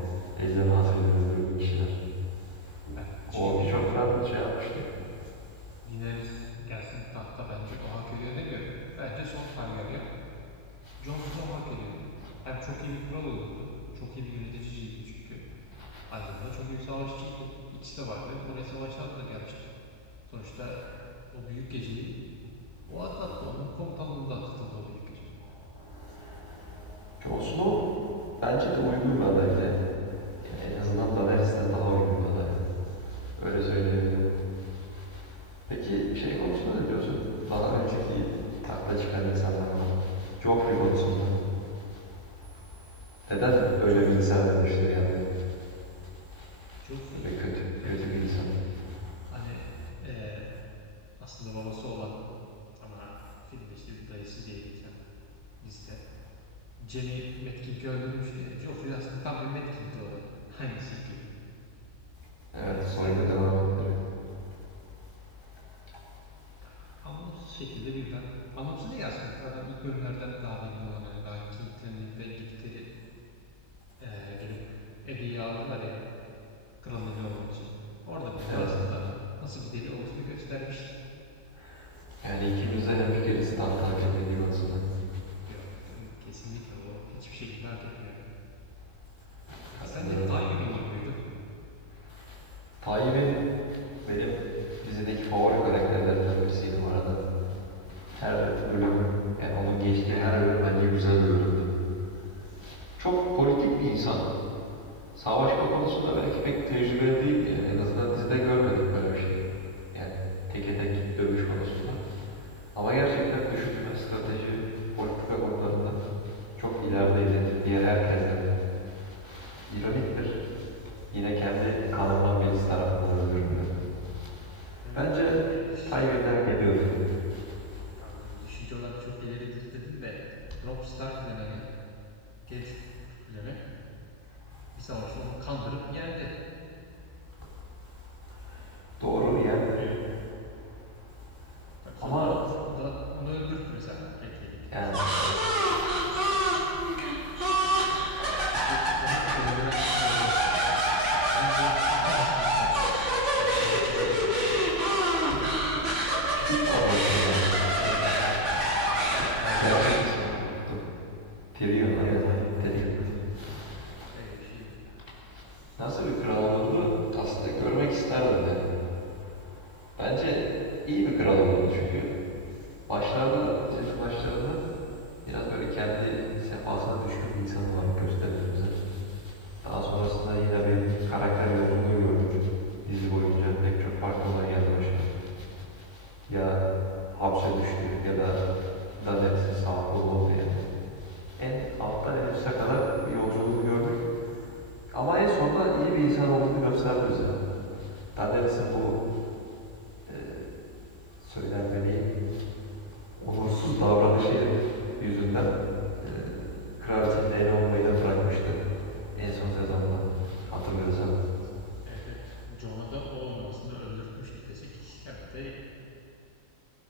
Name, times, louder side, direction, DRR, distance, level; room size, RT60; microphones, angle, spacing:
voice 1, 0.4-1.9 2.9-3.0 3.3-4.8 11.2-11.3 15.9-16.0 27.2-27.8 28.4-29.7 30.4-32.5 33.4-34.2 35.7-37.2 37.5-38.3 38.6-39.9 40.4-41.3 43.3-45.2 47.1-47.5 47.8-48.4 62.5-63.9 78.5-78.7 82.2-84.8 89.5-90.3 92.8-93.4 94.0-94.4 94.8-97.2 98.1-99.1 99.4-101.6 102.6-104.2 105.2-109.2 109.9-110.1 110.5-110.9 111.2-112.0 112.7-114.6 115.0-115.9 116.6-118.4 119.3-120.3 121.1-123.7 124.9-125.4 125.9-126.9 139.0-139.8 142.0-142.3 144.7-145.0 145.6-146.2 146.8-147.0 148.2-148.3 154.6-154.7 156.3-158.0 159.6-160.4 160.7-160.8 161.6-162.2 162.6-162.9 163.4-164.1 165.8-168.6 170.0-170.4 170.8-172.1 172.9-174.6 175.3-176.2 176.5-178.7 179.6-182.3 182.9-185.1 186.3-186.6 187.2-188.4 189.0-190.6 191.4-194.0 194.9-197.3 198.2-199.0 200.1-200.3 201.3-202.0 203.2-204.7 205.0-205.5 206.0-206.3 206.8-208.6 209.1-210.0 210.3-211.1, right 1 dB, 15° left, -6 dB, 3.4 m, -26 dB
voice 2, 2.9-4.3 5.8-8.7 9.0-10.1 11.0-12.1 12.4-13.7 13.9-15.4 16.1-19.5 20.3-20.9 21.3-22.2 22.9-25.4 43.5-44.1 46.8-47.3 47.7-48.8 49.3-49.7 50.0-50.5 51.2-52.2 52.8-53.1 53.4-55.0 55.6-56.0 56.8-61.3 62.6-63.4 66.6-68.3 68.5-72.9 74.0-76.0 76.8-77.7 78.1-79.1 79.4-80.8 85.5-88.2 89.7-91.1 124.8-126.0 128.0-130.2 130.6-131.6 132.5-133.7 134.8-136.3 139.7-139.9 141.8-142.4 142.7-145.1 147.6-147.8 148.5-150.4 151.3-153.0 153.3-154.4 159.1-160.6 162.2-162.5 163.0-163.5 164.1-164.8 211.4-211.5 211.8-215.5, left 2 dB, 55° left, -5 dB, 2.3 m, -38 dB
sound 1, 144.9-160.0, equal, 40° right, 2.8 m, -26 dB
18.0 x 13.0 x 5.3 m, 2.7 s
omnidirectional pair, 2.0 m